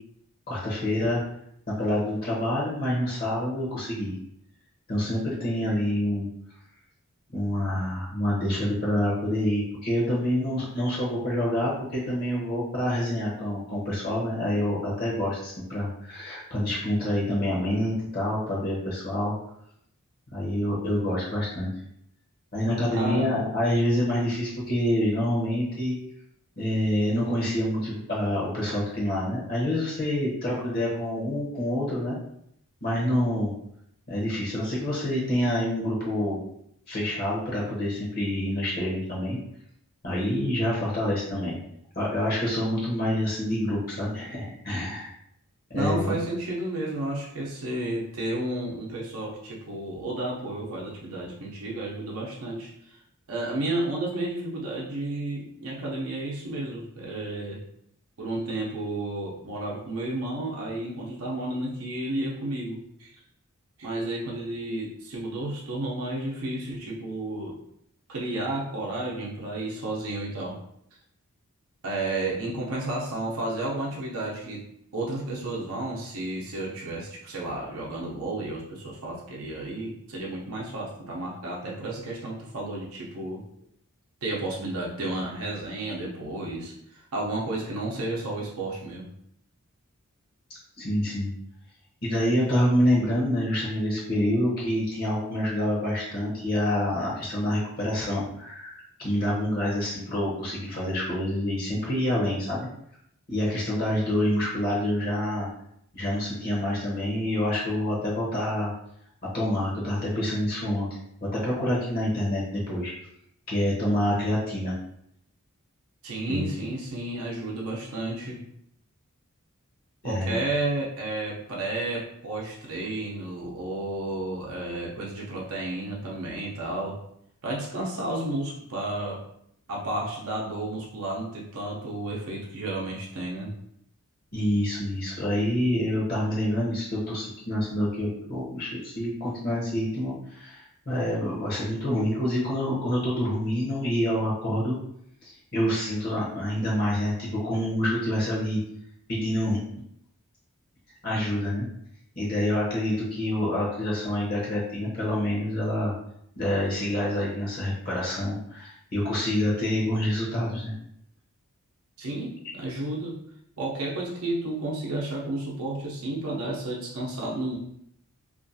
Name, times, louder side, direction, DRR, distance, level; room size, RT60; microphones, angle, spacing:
voice 1, 0.5-1.2 1.7-4.1 4.9-6.3 7.3-19.3 20.3-21.7 22.5-26.0 26.6-32.2 32.8-33.5 34.1-36.4 36.9-39.4 40.0-41.6 42.0-45.1 45.7-46.1 90.8-91.3 92.0-102.7 103.3-105.5 105.9-108.7 109.3-110.9 111.2-112.9 113.5-114.8 116.3-116.5 120.0-120.4 134.3-144.8 145.2-148.6 149.1-149.6 151.0-151.6 152.2-155.9 156.4-160.7, left 1 dB, 40° left, -5 dB, 0.7 m, -27 dB
voice 2, 22.9-23.3 45.7-53.0 53.3-57.6 58.2-63.1 63.8-67.6 68.1-70.6 71.8-74.6 74.9-83.4 84.2-89.1 116.0-118.4 120.0-126.9 127.4-129.2 129.7-133.5 162.0-163.2 163.6-167.6, right 2 dB, 75° right, -3 dB, 0.6 m, -32 dB
2.5 x 2.3 x 2.6 m, 0.72 s
head